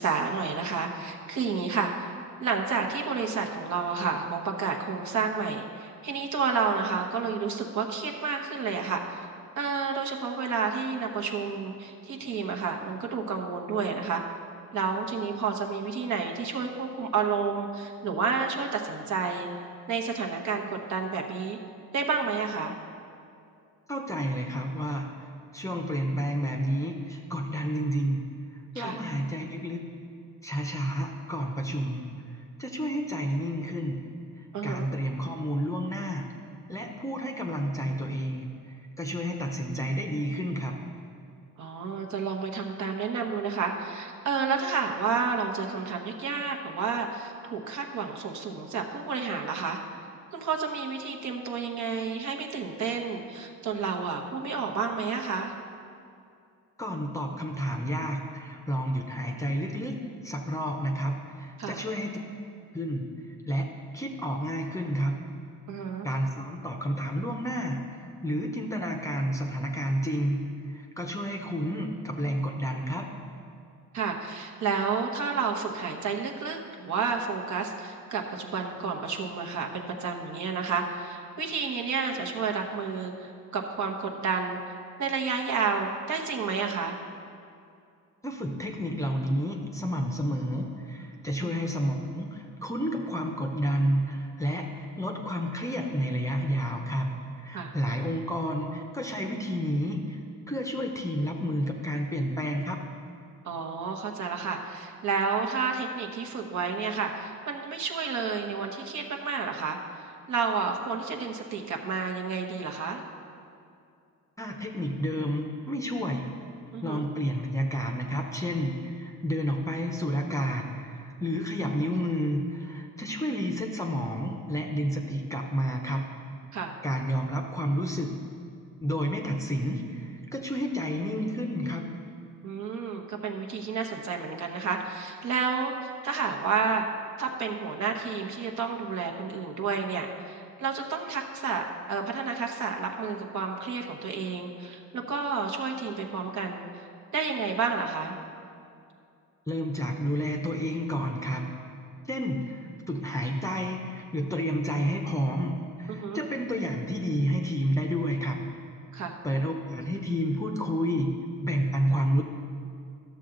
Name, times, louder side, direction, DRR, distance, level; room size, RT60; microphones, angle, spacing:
voice 1, 0.0-2.1 2.4-14.2 14.7-19.5 19.9-21.6 21.9-22.8 28.7-29.0 34.5-34.9 41.6-49.8 50.3-55.5 61.6-61.8 65.7-66.1 73.9-84.6 85.0-87.0 91.4-91.7 97.5-97.7 103.4-113.0 116.7-117.0 126.5-126.7 132.4-136.8 137.2-146.7 147.1-148.2 155.9-156.2 158.9-159.2, right 5 dB, 55° right, 2 dB, 1.0 m, -30 dB
voice 2, 23.9-25.1 25.5-28.2 28.7-29.8 30.4-32.0 32.6-34.0 34.6-36.3 36.7-38.5 39.0-40.8 56.8-60.0 60.2-62.1 62.7-63.0 63.5-63.7 63.9-65.2 66.0-67.8 68.2-73.1 88.2-97.1 97.4-100.2 100.5-102.8 114.4-116.3 116.8-126.1 126.8-128.1 128.8-131.8 149.5-151.4 152.1-158.4 159.2-161.1 161.4-162.2, equal, 10° left, 2 dB, 0.7 m, -30 dB
12.5 x 6.9 x 3.8 m, 2.4 s
cardioid pair, 115°, 35 cm